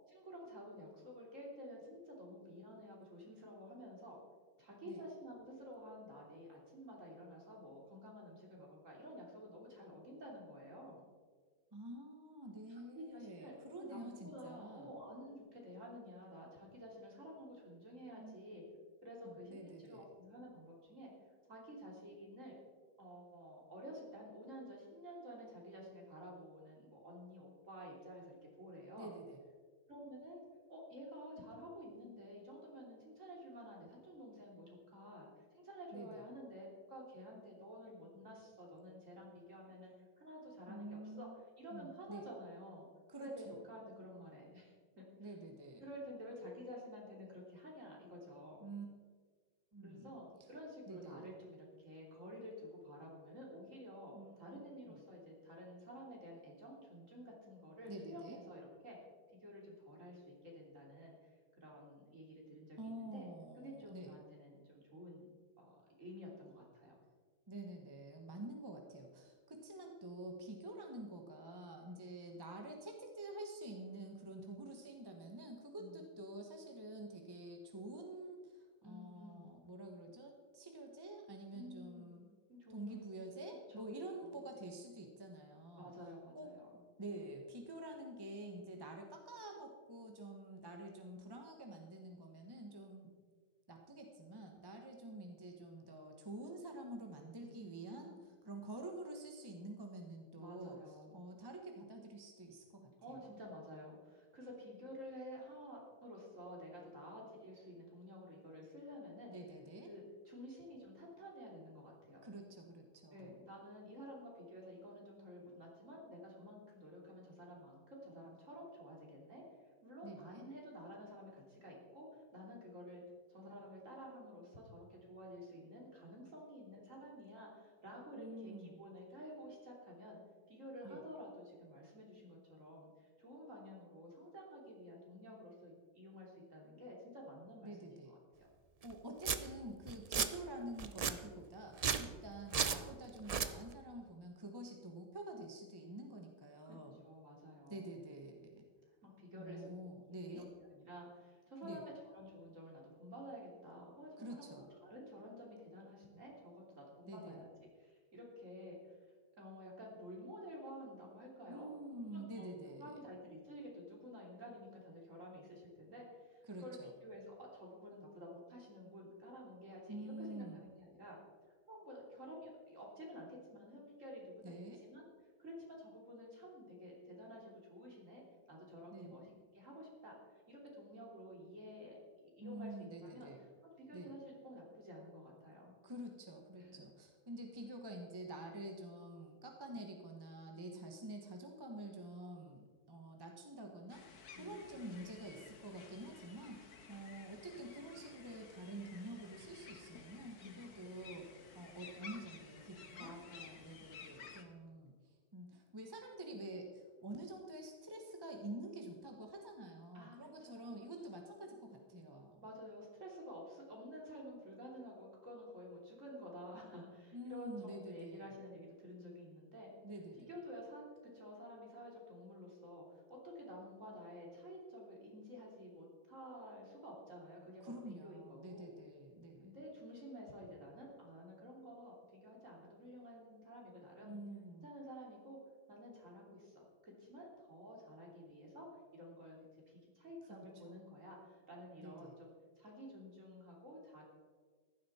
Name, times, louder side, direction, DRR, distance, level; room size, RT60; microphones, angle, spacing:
voice 1, 0.1-4.2 4.6-11.0 12.7-18.6 19.0-21.1 21.5-22.6 23.0-29.1 29.9-30.4 30.7-41.3 41.6-42.9 43.2-45.3 45.8-48.6 49.8-59.0 59.3-61.1 61.6-63.3 63.6-65.3 65.6-66.9 71.8-72.0 75.8-76.0 78.8-79.6 81.5-82.2 82.5-83.2 83.7-83.9 84.2-84.4 85.8-86.7 93.0-93.1 97.4-98.2 100.3-101.2 103.0-109.3 109.9-112.2 113.1-119.4 119.8-123.0 123.3-130.2 130.5-138.1 142.0-142.2 146.7-146.8 147.0-147.9 149.0-150.0 150.3-154.5 154.8-157.5 157.8-158.8 159.4-161.7 162.1-162.5 162.7-171.2 171.7-175.1 175.4-178.2 178.5-182.0 182.4-182.7 183.0-183.3 183.8-185.7 186.5-186.8 190.5-190.8 194.3-194.6 196.9-197.1 200.4-200.6 202.9-203.7 206.4-206.5 209.9-211.4 212.4-219.7 220.2-222.8 223.1-228.7 229.4-234.2 234.6-235.4 235.7-236.5 236.8-238.7 238.9-239.4 239.7-244.0, equal, 55° right, -2 dB, 3.6 m, -52 dB
voice 2, 11.7-14.9 18.2-18.4 19.2-20.0 29.0-29.4 35.9-36.2 40.7-41.3 41.7-42.3 43.1-43.6 45.2-45.9 48.6-48.9 49.7-50.1 50.9-51.3 54.1-55.0 57.9-58.4 62.8-64.2 67.5-82.2 82.7-85.9 86.3-86.5 87.0-93.1 93.7-103.3 109.3-109.9 112.2-113.3 120.0-120.4 128.1-128.8 130.8-131.0 137.6-138.1 138.8-147.0 147.7-148.6 149.3-150.5 151.6-151.8 154.2-154.7 157.1-157.5 161.5-163.0 166.5-166.9 169.9-170.6 174.4-174.8 178.9-179.2 182.4-183.4 183.9-184.1 185.8-203.2 203.6-212.4 217.1-218.3 219.8-220.3 227.6-229.5 234.0-234.7 240.3-240.8 241.8-242.2, right 1 dB, 15° right, 3 dB, 1.2 m, -49 dB
Domestic sounds home sounds, 138.8-138.9 139.2-139.4 139.9-140.3 140.8-141.1 141.7-142.1 142.5-142.8 143.2-143.5, right 6 dB, 75° right, 0.3 m, -34 dB
sound 1, 193.9-204.4, left 6 dB, 85° left, 1.6 m, -55 dB
14.5 x 11.5 x 4.4 m, 1.5 s
omnidirectional pair, 1.6 m